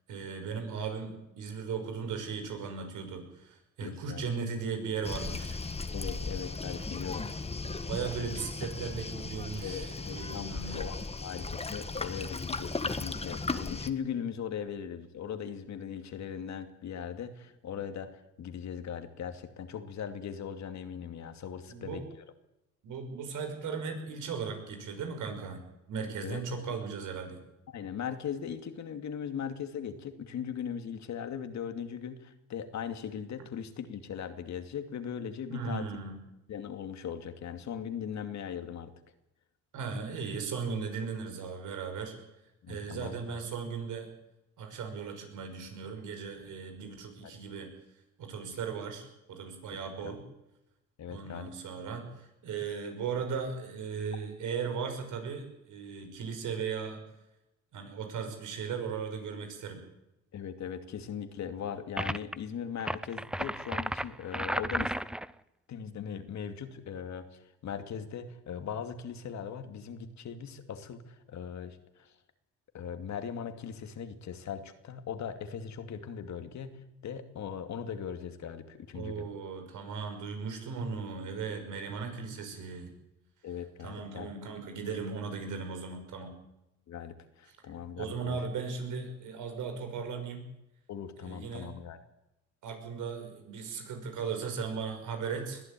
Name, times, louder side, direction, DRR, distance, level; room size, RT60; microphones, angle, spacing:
voice 1, 0.1-5.6 7.9-10.8 21.7-22.0 22.8-25.6 25.9-27.4 35.5-36.2 39.7-42.1 42.7-44.1 44.6-47.7 48.2-50.2 51.1-57.0 57.7-59.8 78.9-82.9 83.8-86.3 87.5-87.6 88.0-90.5 91.2-91.7 92.6-95.6, right 5 dB, 80° right, 6 dB, 5.9 m, -37 dB
voice 2, 3.8-4.3 5.9-7.3 9.6-22.0 26.2-26.7 27.7-36.0 36.5-38.9 42.6-43.4 47.2-47.3 50.0-50.1 51.0-51.5 60.3-64.9 65.7-72.1 72.7-79.3 83.4-84.3 86.9-88.4 90.9-92.0, left 8 dB, 65° left, 8 dB, 2.6 m, -39 dB
Waves surf, 5.0-13.9, left 3 dB, 20° left, 1.6 m, -36 dB
sound 1, 6.7-6.9 7.2-8.1 8.3-9.6 10.6-11.1 12.1-12.2 12.6-12.7 13.6-13.8 15.0-15.1 16.3-16.6 17.6-17.9, right 4 dB, 45° right, 6.3 m, -56 dB
sound 2, 62.0-62.4 62.8-65.3, right 1 dB, 5° right, 0.6 m, -33 dB
21.5 x 14.0 x 9.2 m, 0.91 s
cardioid pair, 90°, 30 cm